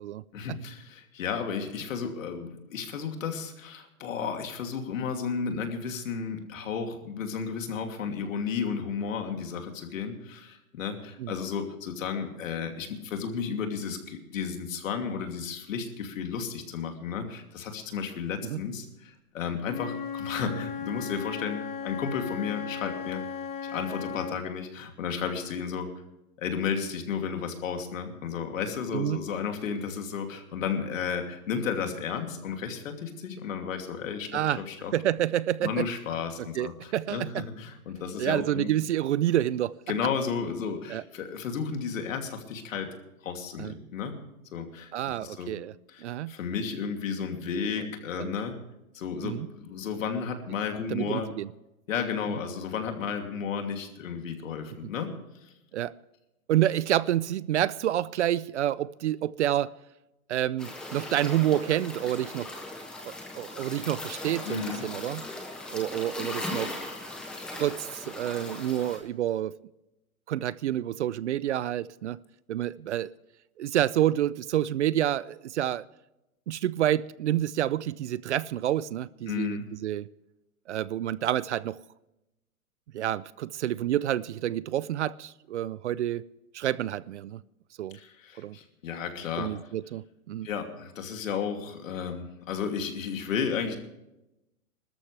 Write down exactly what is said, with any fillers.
Also Ja, aber ich ich versuche äh, ich versuche das boah, ich versuche immer so mit 'ner gewissen Hauch mit so 'nem gewissen Hauch von Ironie und Humor an die Sache zu gehen, ne? Mhm. Also, so sozusagen, äh, ich versuche mich über dieses G diesen Zwang oder dieses Pflichtgefühl lustig zu machen, ne? Das hatte ich zum Beispiel Mhm. letztens, ähm, einfach guck mal, du musst dir vorstellen, ein Kumpel von mir schreibt mir, ich antworte paar Tage nicht und dann schreibe ich zu ihm so: „Ey, du meldest dich nur, wenn du was brauchst“, ne? Und so, weißt du, so so Mhm. so einen auf den, das ist so und dann, äh, nimmt er das ernst und rechtfertigt sich und dann war ich so: „Ey, stopp, Ah. stopp, stopp. War nur Spaß“ und Okay. so, ne? Und das ist ja Ja, so auch 'ne 'n gewisse Ironie dahinter. Genau so so Ja. ver versuchen, diese Ernsthaftigkeit Aha. rauszunehmen, ne? So, das Ah, ist okay. so Aha. für mich irgendwie so 'n Ja, Weg, äh, interessant. ne? So Mhm. so so wann hat mal Damit umzugehen. Humor ja, genau, also so wann hat mal Humor nicht irgendwie geholfen, Mhm. ne? Ja. Und, äh, ich glaube, dann sieht merkst du auch gleich, äh, ob die ob der, ähm, noch deinen Humor kennt oder dich noch o o oder dich noch versteht so 'n bisschen, oder? O o oder das noch trotz, äh, nur über kontaktieren über Social Media halt, ne? Wenn man weil ist ja so, durch Social Media ist ja 'n Stück weit nimmt es ja wirklich diese Treffen raus, ne? Diese Mhm. diese äh, wo man damals halt noch, ja, kurz telefoniert hat und sich dann getroffen hat. Äh, heute schreibt man halt mehr, ne? So, oder Ja, klar. kommuniziert so. Mhm. Ja, das ist ja auch, ähm also ich ich ich will eigentlich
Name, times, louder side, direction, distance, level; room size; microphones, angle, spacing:
voice 1, 0.3-23.2 23.6-25.9 26.4-34.9 35.6-38.7 39.9-44.1 44.5-44.9 45.2-45.5 45.9-48.6 48.9-51.3 51.9-55.1 55.4-55.5 64.4-64.8 79.3-79.7 87.9-89.5 90.4-93.8, left 6 dB, 60° left, 2.8 m, -33 dB
Wind instrument woodwind instrument, 19.6-24.4, left 7 dB, 35° left, 2.2 m, -36 dB
voice 2, 34.3-34.6 34.9-35.9 36.5-37.5 38.2-39.7 40.9-41.0 43.6-43.7 44.9-45.7 46.0-46.4 47.8-47.9 48.2-48.3 49.2-49.5 50.9-51.5 55.7-56.0 56.5-59.7 60.3-62.5 63.0-65.2 65.7-66.8 67.5-69.6 70.3-72.2 72.5-73.1 73.6-75.8 76.5-80.1 80.7-81.8 82.9-86.2 86.5-87.4 87.8-88.0 88.4-88.6 89.4-90.5, right 12 dB, 55° right, 0.5 m, -28 dB
sound 1, 60.6-69.0, left 2 dB, ahead, 0.5 m, -38 dB
22.5 x 13.5 x 3.3 m
hypercardioid pair, 160°, 43 cm